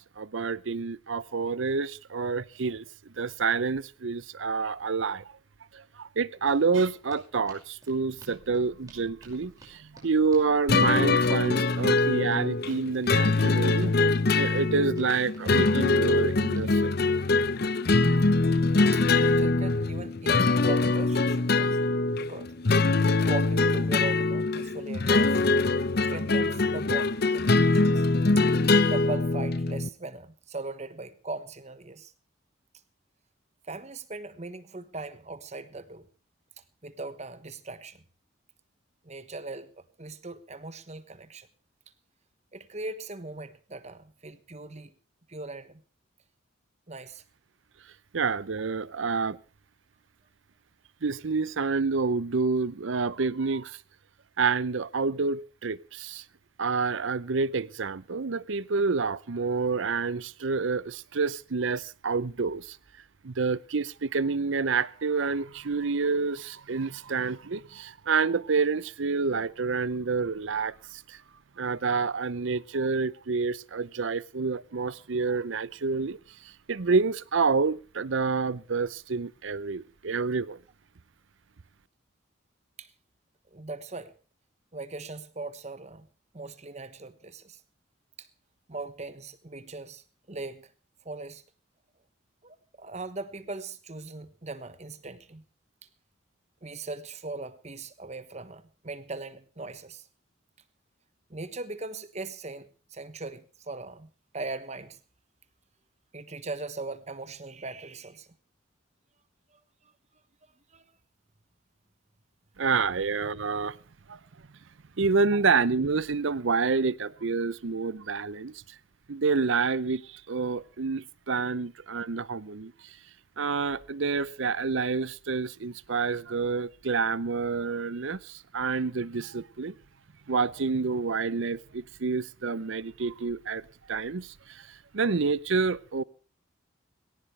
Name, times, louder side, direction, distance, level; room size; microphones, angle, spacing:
voice 1, 0.2-2.8 3.2-5.3 5.7-13.9 14.3-16.9 48.1-49.4 51.0-53.8 54.4-56.2 56.6-62.8 63.2-71.2 71.6-76.2 76.7-80.6 112.6-113.8 114.1-114.2 115.0-118.5 119.1-122.9 123.4-129.7 130.3-133.6 133.9-136.0, right 4 dB, 70° right, 0.6 m, -28 dB
Hi Tops Running on wood, 6.5-16.7, right 2 dB, 15° right, 5.6 m, -55 dB
sound 1, 10.7-29.9, left 3 dB, 50° left, 0.7 m, -23 dB
voice 2, 18.9-21.9 22.2-22.5 23.2-25.4 26.0-28.0 28.4-28.5 28.9-32.1 33.7-36.1 36.8-38.0 39.0-39.7 40.0-41.5 42.5-44.9 45.3-45.8 46.9-47.2 82.8-82.9 83.5-84.1 84.7-86.1 86.3-87.6 88.2-88.3 88.7-90.7 91.0-91.4 92.4-95.4 96.6-100.1 101.3-105.0 106.1-108.3 110.7-110.8, right 3 dB, 35° right, 1.2 m, -39 dB
19.5 x 17.5 x 3.3 m
head